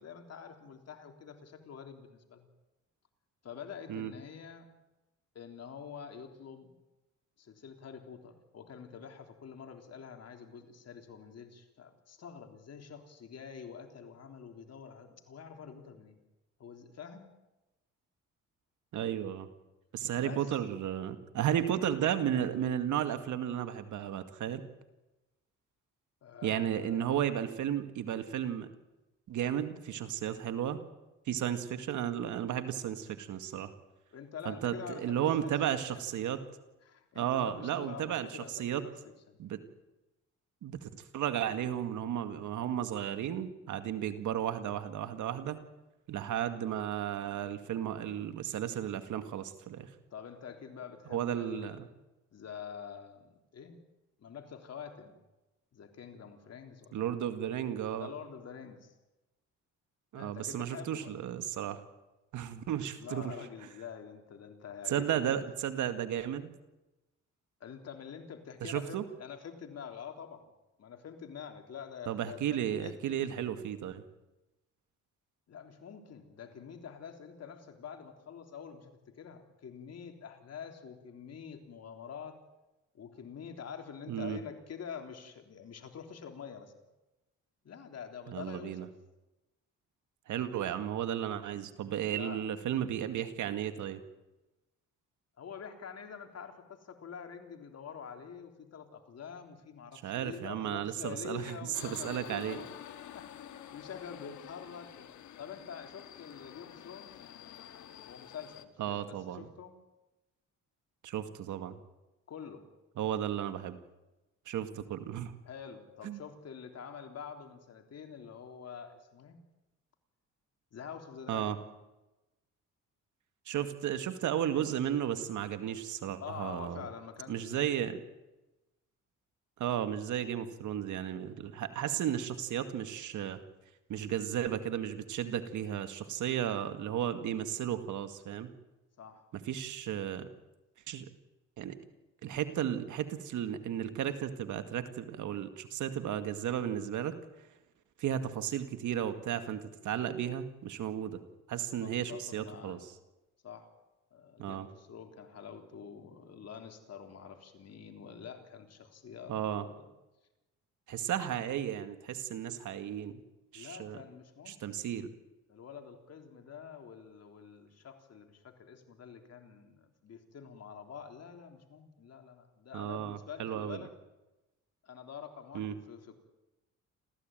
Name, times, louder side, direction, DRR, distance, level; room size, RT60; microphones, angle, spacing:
voice 1, 0.0-2.5 3.4-4.7 5.4-6.7 7.4-16.2 16.6-17.3 20.2-20.6 26.2-27.3 34.1-35.9 36.2-36.3 36.8-39.4 50.1-51.8 52.3-53.3 53.5-53.8 54.2-55.2 55.7-57.1 57.9-58.9 60.1-61.1 63.0-65.2 67.6-70.5 70.8-73.2 75.5-82.4 82.9-86.7 87.6-88.9 92.1-92.4 95.4-102.7 103.1-105.1 105.4-107.2 108.1-109.8 112.3-112.7 115.4-119.4 120.7-121.7 126.2-127.9 139.0-139.2 151.8-152.8 153.4-153.7 154.1-159.9 163.5-164.9 165.5-173.9 174.8-176.2, left 7 dB, 55° left, 5 dB, 3.6 m, -47 dB
voice 2, 18.9-19.5 19.9-24.6 26.4-28.7 29.3-30.8 31.3-33.7 34.5-36.4 37.2-38.8 39.4-39.6 40.6-45.6 46.1-49.9 51.1-51.9 56.9-58.1 60.1-61.8 62.3-63.3 64.9-66.5 68.6-69.0 72.1-74.0 84.1-84.4 88.3-88.9 90.3-94.0 100.0-101.6 101.8-102.6 108.8-109.5 111.0-111.7 113.0-113.8 114.5-115.4 116.0-116.2 121.3-121.6 123.5-126.8 127.3-128.0 129.6-133.4 133.9-138.5 139.3-140.3 140.9-141.1 141.6-141.8 142.2-147.2 148.0-151.2 151.5-152.8 154.4-154.7 159.3-159.6 160.9-163.1 163.5-164.0 164.5-165.1 172.7-173.8 175.5-175.8, right 10 dB, 75° right, 9 dB, 2.1 m, -34 dB
Subway metro underground, 101.7-108.6, left 11 dB, 70° left, 1.8 m, -48 dB
28.0 x 15.0 x 9.1 m, 1.0 s
cardioid pair, 90°, 30 cm